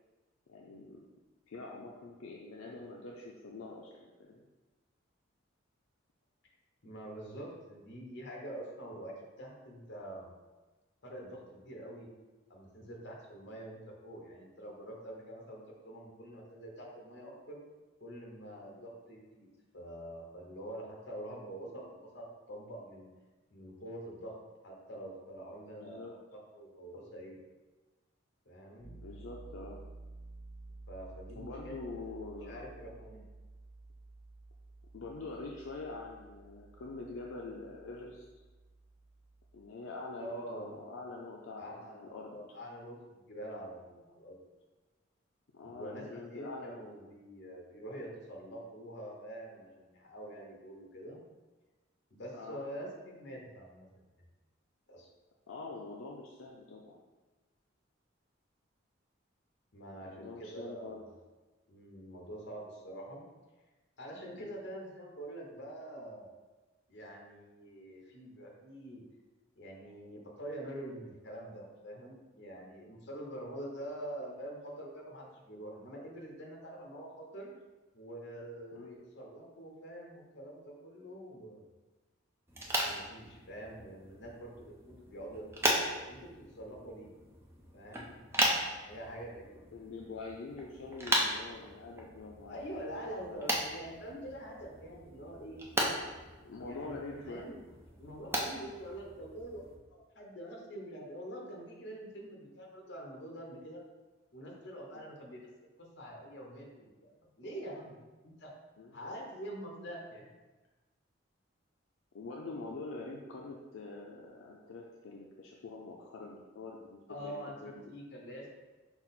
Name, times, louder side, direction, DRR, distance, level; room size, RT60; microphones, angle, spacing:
voice 1, 0.5-1.0 1.5-4.4 18.8-18.9 21.4-21.5 25.8-26.1 29.0-29.8 31.3-32.7 34.9-38.3 39.5-42.4 45.5-46.9 52.3-52.6 55.5-57.0 60.1-61.0 64.3-64.5 78.7-79.0 89.7-92.6 93.3-93.5 96.4-97.4 104.9-105.0 108.8-108.9 112.1-117.8, left 3 dB, 80° left, -2 dB, 0.4 m, -45 dB
voice 2, 6.8-10.3 11.0-12.1 12.5-17.6 18.0-19.5 19.7-23.1 23.5-24.4 24.6-27.4 28.5-28.9 30.9-31.7 32.4-33.2 40.1-40.8 41.6-44.4 45.6-51.2 52.1-53.9 54.9-55.1 59.7-61.1 61.7-63.2 64.0-66.4 66.9-69.0 69.6-77.5 77.9-81.6 82.8-87.1 87.7-89.7 92.5-95.6 96.6-97.6 98.0-103.8 104.3-105.5 105.8-106.9 107.4-108.5 108.9-110.2 117.1-118.5, right 1 dB, 55° left, -1 dB, 1.0 m, -46 dB
Piano, 28.8-39.6, right 2 dB, 25° left, 0.9 m, -52 dB
sound 1, 82.5-99.8, right 1 dB, 10° right, 0.5 m, -37 dB
6.0 x 2.1 x 4.1 m, 1.2 s
head